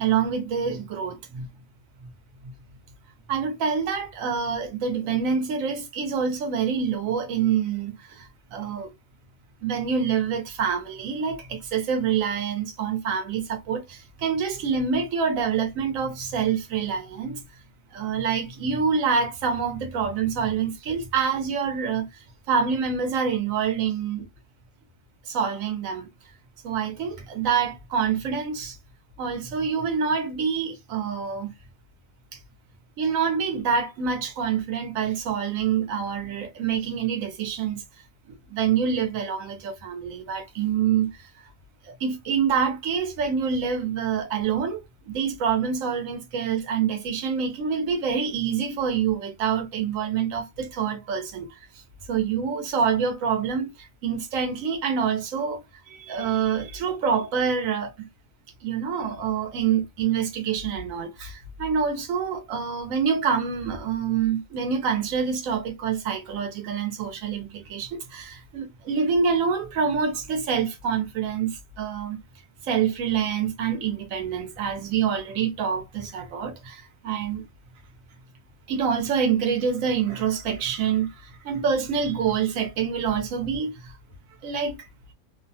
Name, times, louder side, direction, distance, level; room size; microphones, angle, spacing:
voice 1, 0.0-1.5 2.4-2.5 3.3-8.9 9.6-17.4 17.9-24.2 25.2-26.1 26.6-28.8 29.2-31.5 32.3-32.4 33.0-37.8 38.5-41.3 41.8-44.8 45.1-51.8 52.1-58.1 58.6-72.2 72.6-77.4 78.7-83.9 84.4-84.9, right 6 dB, 85° right, 1.1 m, -26 dB
2.6 x 2.1 x 2.6 m
omnidirectional pair, 1.4 m